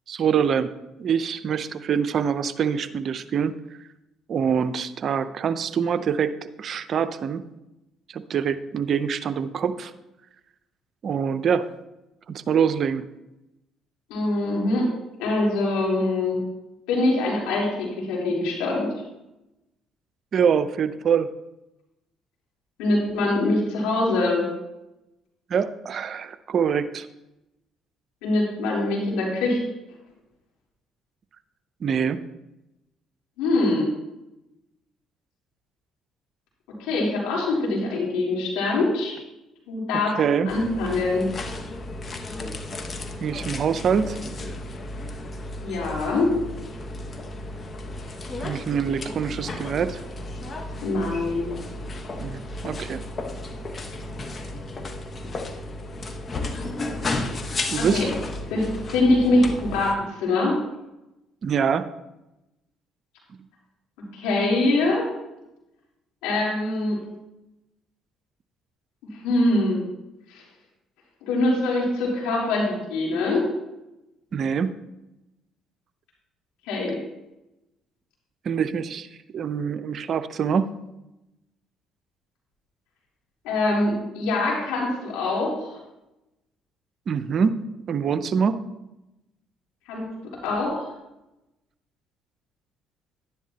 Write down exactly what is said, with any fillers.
So, Dalle, ich möchte auf jeden Fall mal was Spanglish mit dir spielen. Und da kannst du mal direkt starten. Ich habe direkt einen Gegenstand im Kopf. Und ja, kannst mal loslegen. Mhm. Also bin ich ein alltäglicher Gegenstand? Ja, auf jeden Fall. Findet man mich zu Hause? Ja, korrekt. Findet man mich in der Küche? Nee, Hm, okay, ich habe auch schon für dich einen Gegenstand. Du darfst okay. anfangen. Bin ich im Haushalt? Ja, Bin ich ein elektronisches Gerät? nein. Okay. Du bist? Okay, befinde ich mich im Badezimmer? Ja, Okay. Ähm, hm. Benutzt man mich zur Körperhygiene? nee. Okay. Finde ich mich im, im Schlafzimmer? Ähm, ja, kannst du auch. Mhm. Im Wohnzimmer? Kannst du auch.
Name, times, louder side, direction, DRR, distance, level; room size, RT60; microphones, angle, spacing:
voice 1, 0.1-0.7 1.0-3.5 4.3-7.4 8.1-9.9 11.0-11.7 12.3-13.1 20.3-21.3 25.5-27.1 31.8-32.2 40.1-40.5 43.2-44.2 48.4-50.0 52.2-53.0 57.7-58.1 61.4-61.9 74.3-74.8 78.4-79.1 79.3-80.7 87.1-87.6 87.9-88.6, right 7 dB, 55° right, 12 dB, 0.6 m, -24 dB
voice 2, 14.1-14.9 15.2-16.4 16.9-18.9 22.8-24.4 28.2-29.6 33.4-33.9 36.8-39.2 39.7-40.2 40.5-41.3 45.6-46.3 50.8-51.5 57.8-58.1 58.5-59.9 60.2-60.6 64.1-65.0 66.2-67.0 69.2-69.8 70.3-70.4 71.2-73.4 76.7-77.0 83.4-85.7 89.9-90.0 90.4-90.9, left 2 dB, 85° left, -4 dB, 3.8 m, -23 dB
sound 1, 40.5-60.0, left 2 dB, 40° left, 1.2 m, -33 dB
11.0 x 10.5 x 2.9 m, 0.94 s
supercardioid pair, 70°, 0 cm